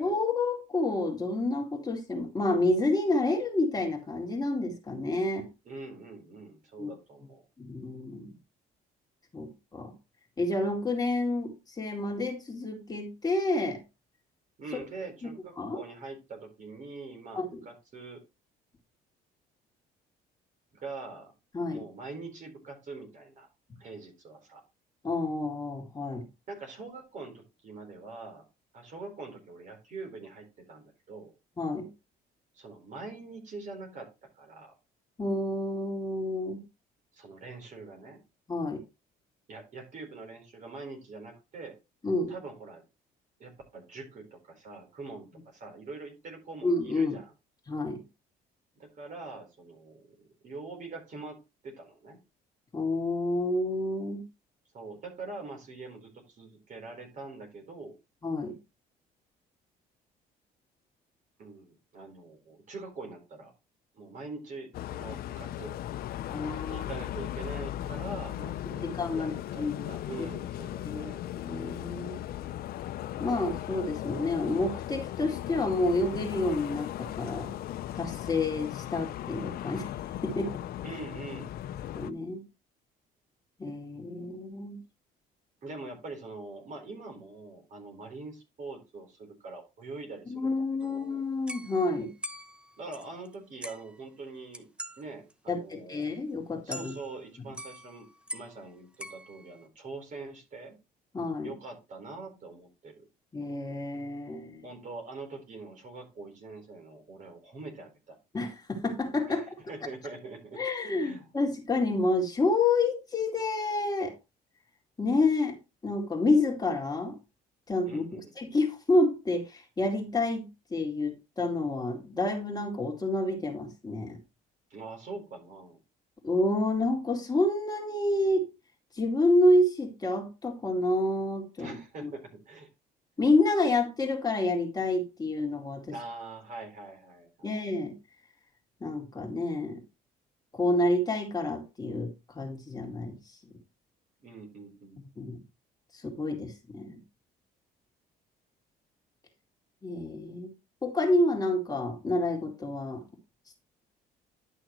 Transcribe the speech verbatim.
小学校どんなことしても、まあ、水に慣れるみたいな感じなんですかね。うんうんうん、そうだと思う。うん、そうか。え、じゃあろくねん生まで続けて、うん、で、中学校に入った時に、まあ、部活が、もう毎日部活みたいな、平日はさ。ああ、はい。なんか小学校の時までは、あ、小学校の時俺野球部に入ってたんだけど、はい。その毎日じゃなかったから、おー、その練習がね、はい。や、野球部の練習が毎日じゃなくて、うん、多分ほら、やっぱ塾とかさ、公文とかさ、いろいろ行ってる子もいるじゃん。うんうん、はい。だから、その、曜日が決まってたのね。おー。そう。だから、まあ、水泳もずっと続けられたんだけど、はい。うん。あの、中学校になったら、もう毎日の部活を行かなきゃいけないから、時間がなくても。まあ、そうですよね。目的としてはもう泳げるようになったから、達成したっていう感じ。うんうん。ね。えー、でもやっぱりその、まあ今もあのマリンスポーツをするから泳いだりするんだけど、はい。だからあの時、あの本当にね、やっててよかった。そうそう、一番最初、舞さん言ってた通り、あの挑戦して、はい、よかったなって思ってる。へえ。本当、あの時の小学校いちねん生の俺を褒めてあげたい。確かに、まあ、小一で、ね、なんか自ら、ちゃんと目的を持ってやりたいって言ったのは、だいぶなんか大人びてますね。ああ、そうかな。うーん、なんかそんなに自分の意思ってあったかなーって思って。みんながやってるからやりたいっていうのが私ああ、はいはいはい。で、なんかね、こうなりたいからっていう感じじゃないし、うんうんうん、すごいですね。えー、他にはなんか習い事は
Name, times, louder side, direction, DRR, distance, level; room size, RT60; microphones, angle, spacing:
voice 1, 0.0-5.5 6.8-6.9 7.6-8.4 9.3-9.9 10.4-13.8 15.2-15.3 15.6-15.8 17.4-17.6 21.5-21.8 25.0-26.3 31.6-31.9 35.2-36.6 38.5-38.8 42.0-42.3 46.6-47.2 47.7-48.0 52.7-54.2 58.2-58.6 66.3-66.8 68.8-69.9 70.9-72.2 73.2-77.5 77.9-79.9 80.2-80.5 81.9-82.4 83.6-84.8 90.3-92.1 95.5-96.9 101.1-101.5 103.3-104.6 108.3-109.5 110.6-114.1 115.0-115.6 115.8-117.2 117.7-124.2 126.2-128.5 128.9-132.1 133.2-135.9 137.4-137.9 138.8-139.8 140.5-143.2 145.2-145.4 145.9-147.0 149.8-150.5 150.8-153.0, left 2 dB, 20° left, 1 dB, 2.3 m, -29 dB
voice 2, 5.6-7.4 14.6-18.2 20.7-21.3 21.7-23.5 23.8-24.6 26.5-28.4 28.7-31.3 32.5-34.1 34.4-34.8 37.1-38.2 39.5-41.8 42.3-42.8 43.4-47.3 48.8-52.2 54.7-58.0 61.4-63.5 63.9-65.7 66.7-71.2 80.8-81.6 85.6-90.5 90.8-91.2 92.8-94.7 95.0-96.1 96.6-98.1 98.3-100.8 101.4-103.0 104.6-108.2 109.3-109.4 109.7-110.6 111.0-111.3 117.9-118.3 124.7-125.8 131.6-132.7 135.9-137.5 144.2-145.0, right 3 dB, 50° right, 3 dB, 4.3 m, -44 dB
sound 1, 64.7-82.1, left 12 dB, 65° left, 0.6 m, -37 dB
sound 2, 90.8-91.0 91.5-93.3 93.6-94.0 94.5-95.0 95.3-95.4 95.7-95.8 96.0-96.1 96.7-97.3 97.5-98.7 98.9-99.7, equal, 5° right, 0.9 m, -43 dB
11.0 x 6.3 x 3.1 m, 0.26 s
cardioid pair, 110°, 17 cm